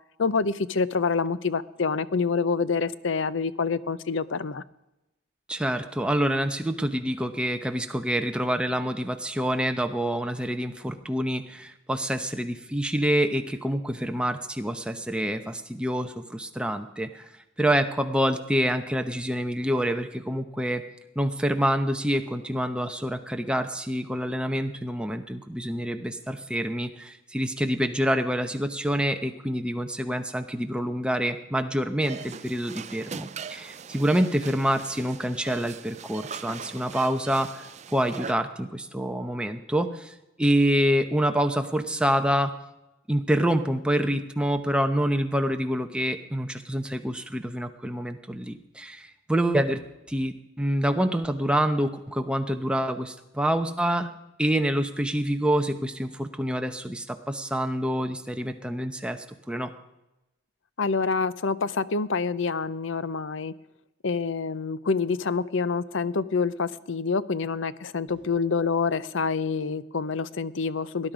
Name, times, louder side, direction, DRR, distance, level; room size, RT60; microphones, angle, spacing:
voice 1, 0.2-4.6 60.8-63.5 64.0-71.1, left 4 dB, 65° left, 17 dB, 0.6 m, -27 dB
voice 2, 5.5-20.8 21.2-42.5 43.1-49.8 50.1-54.1 54.4-59.7, equal, 5° right, 6 dB, 0.8 m, -27 dB
sound 1, 32.0-38.3, right 6 dB, 35° right, 0.4 m, -40 dB
18.5 x 11.0 x 5.0 m, 0.95 s
head